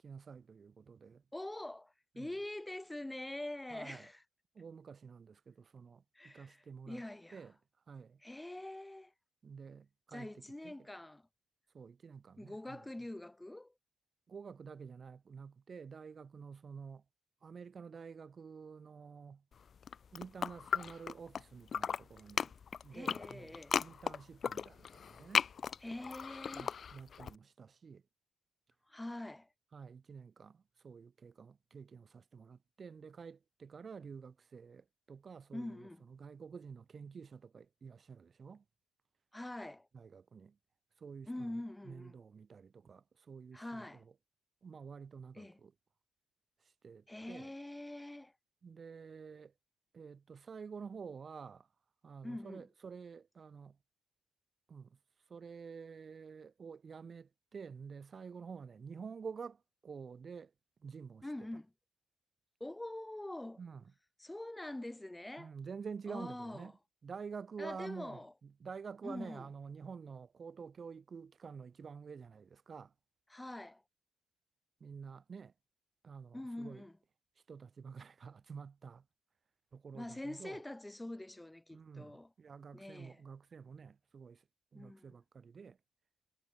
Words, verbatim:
きなさいということで、おー、うん、いいですね。はい、大昔なんですけど、その行かせてもらって、いやいや、はい、へえ。で、じゃあいちねんかん、そう、いちねんかんね、語学留学？語学だけじゃなく、なくて、大学のその、アメリカの大学のインターナショナルオフィスみたいなところに、で、インターンシップみたいなのでね、やったりもしたし、はい。はい、いちねんかんそういう経験を、経験をさせてもらって、で、帰ってから留学生とか、そういうその外国人の研究者とかいらっしゃるでしょ、はい。大学に。そういう人の面倒を見たりとか、そういう仕事を、はい、まあ割と長くしてて、えー、で、えー、っと最後の方はあの、うんうん、それそれあの、うん、それをやめて、で最後の方はね、日本語学校で事務をしてた。うんうん、おお、うん、そうなんですね。うん、全然違うんだけどね。大学はでも大学はね、うん、あの日本の高等教育機関の一番上じゃないですか。はい。みんなね、あの、うんうんうん、すごい人たちばかりが集まったところだけど、まあ先生たちそうでしょうね、きっと。うん、いや学生も、ね、学生もね、すごい学生ばっかりで、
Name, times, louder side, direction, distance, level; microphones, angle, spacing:
voice 1, 0.0-1.2 2.2-2.3 3.7-4.1 4.5-7.0 7.3-7.5 7.9-8.2 9.4-10.7 11.7-12.8 14.3-17.0 17.4-19.4 20.1-22.5 22.8-25.5 26.5-28.0 29.7-38.6 39.9-40.6 41.0-44.1 44.6-45.7 46.8-47.5 48.6-49.5 49.9-51.7 52.0-53.8 54.7-55.0 55.3-60.5 60.8-61.5 63.6-63.8 65.4-66.7 67.0-72.9 74.8-75.5 76.0-76.8 77.5-79.0 79.7-80.6 81.7-84.4 84.7-85.8, right 6 dB, 40° right, 5.9 m, -49 dB
voice 2, 1.3-4.2 6.1-7.5 8.2-9.1 10.1-11.3 12.4-13.7 22.9-23.8 25.8-26.8 28.9-29.5 35.5-36.0 39.3-39.9 41.3-42.2 43.5-44.0 45.3-45.6 47.1-48.3 52.2-52.7 61.2-61.7 62.6-63.6 64.2-65.5 66.1-66.7 67.6-68.3 69.0-69.5 73.3-73.8 76.3-76.9 79.9-82.3 82.7-83.2 84.7-85.2, left 1 dB, 10° left, 6.0 m, -45 dB
sound 1, 19.8-21.4 21.7-27.3, left 7 dB, 50° left, 0.7 m, -36 dB
cardioid pair, 90°, 0 cm